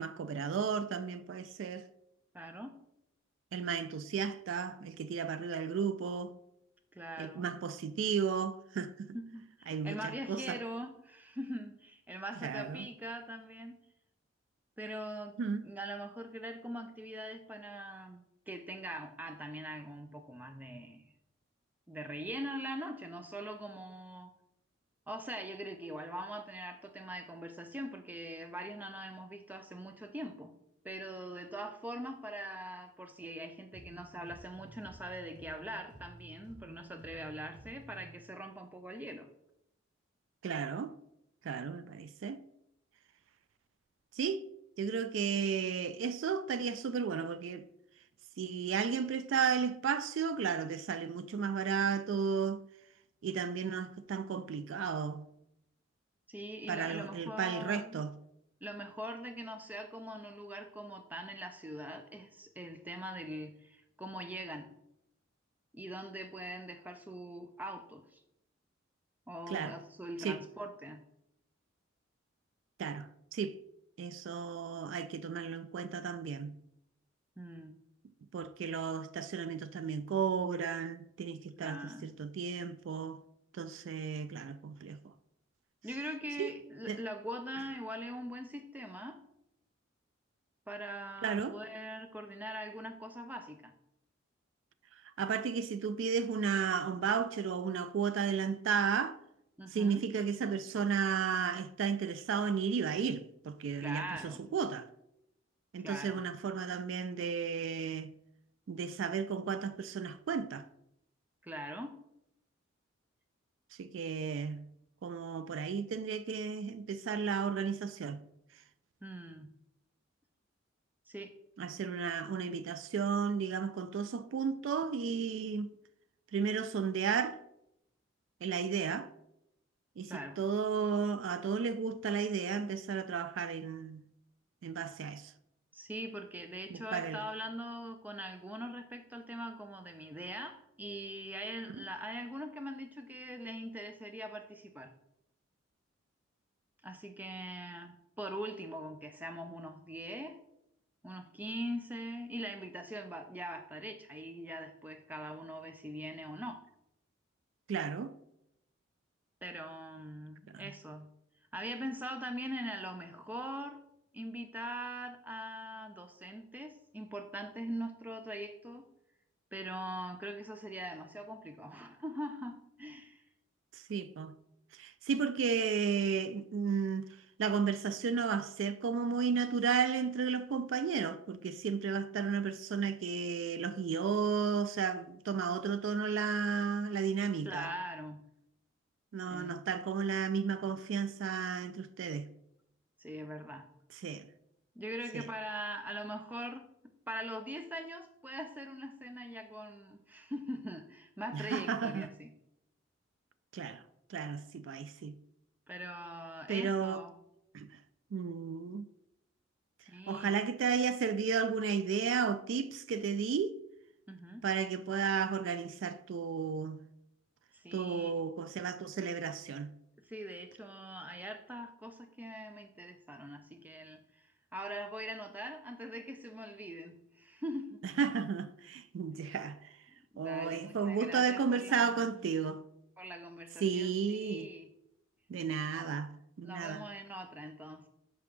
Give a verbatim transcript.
más cooperador también puede ser. Claro. El más entusiasta, el que tira para arriba del grupo. Claro. El más positivo. Hay el más viajero. El más sacapica, claro, también. Pero mm. a lo mejor crear como actividades para que tenga ah, también algo un poco más de, de relleno en la noche, no solo como... O sea, yo creo que igual vamos a tener harto tema de conversación porque varios no nos hemos visto hace mucho tiempo. Pero de todas formas, para por si hay gente que no se habla hace mucho, no sabe de qué hablar también, pero no se atreve a hablarse, para que se rompa un poco el hielo. Claro, claro, me parece. Sí. Yo creo que eso estaría súper bueno, porque si alguien presta el espacio, claro, te sale mucho más barato y también no es tan complicado sí, para, y lo, el, lo mejor, para el resto. Lo mejor de que no sea como en un lugar como tan en la ciudad es el tema del cómo llegan y dónde pueden dejar sus autos o claro, su el sí. transporte. Claro, sí. Eso hay que tomarlo en cuenta también, mm. porque los estacionamientos también cobran, tienes que estar ah. hasta cierto tiempo, entonces, claro, es complejo. Yo creo que sí. la, la cuota igual es un buen sistema para claro. poder coordinar algunas cosas básicas. Aparte que si tú pides una, un voucher o una cuota adelantada, uh-huh. significa que esa persona está interesada en ir y va a ir. Porque claro. ya puso su cuota. Entonces es claro. una forma también de, de saber con cuántas personas cuenta. Claro. Así que como por ahí tendría que empezar la organización. Mm. Sí. Hacer una, una invitación, digamos, con todos esos puntos y primero sondear la idea. Y si claro. todo, a todos les gusta la idea, empezar a trabajar en, en base a eso. Sí, porque de hecho he estado hablando con algunos respecto al tema como de mi idea y hay, la, hay algunos que me han dicho que les interesaría participar. Así que, por último, con que seamos unos diez, unos quince y la invitación va, ya va a estar hecha y ya después cada uno ve si viene o no. Claro. Pero claro. eso. Había pensado también en a lo mejor invitar a docentes importantes en nuestro trayecto, pero creo que eso sería demasiado complicado. Sí, po. sí, porque mmm, la conversación no va a ser como muy natural entre los compañeros, porque siempre va a estar una persona que los guió, o sea, toma otro tono la, la dinámica. Claro. No, no está como la misma confianza entre ustedes. Sí, es verdad. Sí. Yo creo sí. que para, a lo mejor, para los diez años puede hacer una cena ya con más trayectoria, sí. Claro, claro, sí, pues ahí sí. Pero, Pero mmm, sí. ojalá que te haya servido alguna idea o tips que te di uh-huh. para que puedas organizar tu... Sí. Tu, ¿cómo se llama? Tu celebración. Sí, de hecho hay hartas cosas que me interesaron, así que el, ahora las voy a ir a anotar antes de que se me olviden. Ya. Oh, fue un gusto haber conversado por, contigo. Por la conversación. Sí, sí. De nada. De Nos nada. vemos en otra entonces.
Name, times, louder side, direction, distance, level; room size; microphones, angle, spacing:
voice 1, 0.0-1.9 3.5-6.4 7.2-9.2 9.7-10.6 12.4-12.9 15.4-15.7 40.4-40.9 41.4-42.4 44.2-44.5 44.8-47.7 48.4-52.6 53.2-55.2 56.7-58.2 69.5-69.7 70.2-70.4 72.8-73.6 74.0-76.6 78.3-83.2 83.5-85.0 86.4-86.5 86.9-87.0 91.2-91.6 95.2-99.2 99.7-104.9 105.7-108.1 108.7-110.7 113.8-114.7 115.0-118.2 121.6-125.7 126.3-127.4 128.4-129.1 130.0-134.0 134.6-135.3 136.7-137.2 157.7-158.1 160.5-160.7 173.7-174.3 174.7-177.1 177.4-187.7 189.1-192.3 194.0-194.3 195.1-195.3 201.3-202.1 203.5-203.8 204.1-205.2 206.5-207.0 207.5-207.7 208.1-208.9 210.1-213.6 214.4-216.8 217.7-219.8 228.0-229.7 230.2-232.6 233.6-234.5 235.3-236.9, right 6 dB, 80° right, 0.3 m, -33 dB
voice 2, 2.3-2.7 6.9-7.5 9.1-13.8 14.8-15.4 15.6-21.0 21.9-24.3 25.1-30.5 30.8-39.3 56.3-58.0 58.6-64.7 65.7-68.2 69.3-71.0 77.4-77.8 81.6-82.1 85.8-89.2 90.7-93.7 99.6-100.0 103.8-104.5 105.8-106.2 111.4-112.0 119.0-119.5 121.1-121.3 130.1-130.4 135.7-144.9 146.8-150.4 151.0-156.6 159.4-161.1 161.5-163.8 164.1-168.9 169.5-173.2 187.4-188.2 189.3-189.5 193.0-193.7 194.8-196.7 197.1-202.3 205.7-207.1 209.9-210.4 214.1-214.4 217.5-218.1 220.1-224.0 224.5-227.8 230.1-232.1 233.0-234.7 235.7-236.0 236.4-237.9, right 1 dB, 10° right, 0.4 m, -42 dB
sound 1, 33.7-38.3, right 1 dB, 60° right, 1.9 m, -53 dB
5.8 x 5.1 x 3.2 m
head